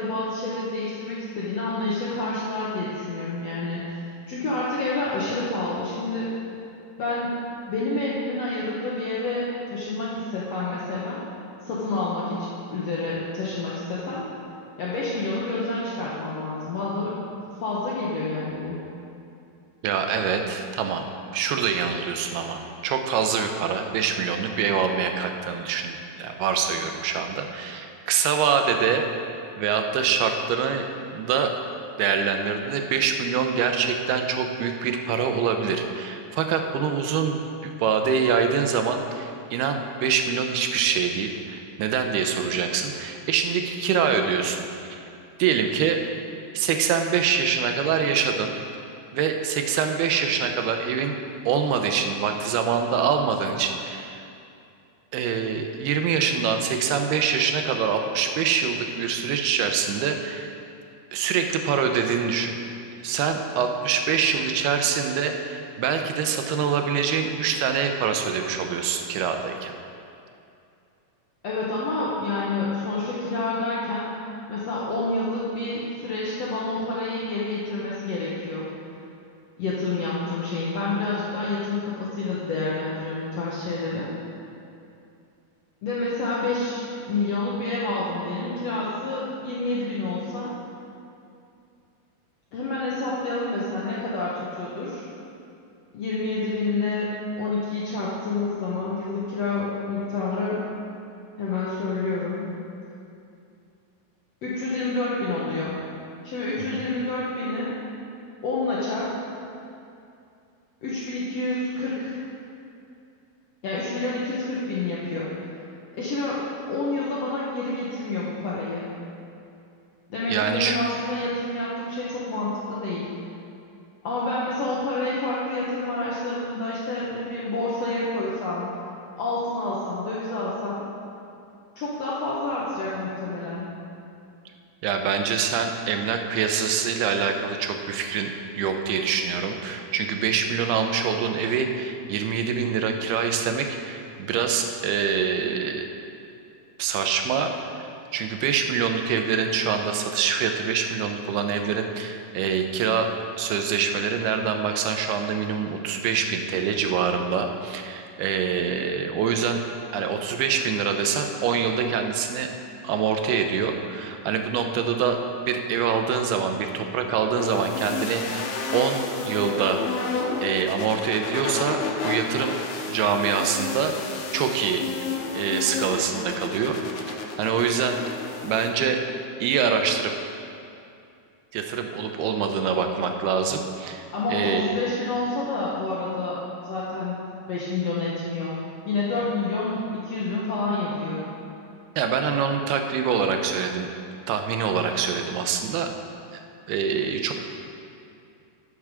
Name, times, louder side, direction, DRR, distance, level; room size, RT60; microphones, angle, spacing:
voice 1, 0.0-6.3 7.0-7.3 7.7-11.2 11.6-14.2 14.8-17.2 17.6-18.8 71.4-74.1 74.5-78.7 79.6-84.1 85.8-90.5 92.5-95.0 95.9-100.6 101.4-102.5 104.4-105.8 106.2-107.8 108.4-109.1 110.8-112.2 113.6-115.3 115.9-118.8 120.1-123.1 124.0-128.7 129.2-130.8 131.8-133.7 184.1-187.2 187.5-188.6 188.8-191.2, left 3 dB, 70° left, -6 dB, 1.6 m, -28 dB
voice 2, 19.8-21.0 21.3-29.0 29.6-30.9 31.1-31.5 32.0-44.7 45.4-46.0 46.5-48.5 49.1-51.2 51.5-54.2 55.1-60.5 61.1-62.6 63.0-69.7 106.7-106.8 120.3-120.8 134.8-145.9 146.8-153.1 153.4-159.6 159.9-162.5 162.8-165.2 165.5-170.1 170.4-171.8 172.0-172.6 172.9-173.9 174.3-174.8 175.3-176.8 177.1-178.2 178.4-179.0 179.4-180.1 181.5-184.7 192.0-193.9 194.3-195.9 196.3-196.4 196.7-197.3, right 7 dB, 85° right, 5 dB, 2.7 m, -25 dB
sound 1, 167.4-178.7, left 4 dB, 90° left, 2.9 m, -31 dB
12.0 x 7.0 x 4.9 m, 2.6 s
omnidirectional pair, 4.4 m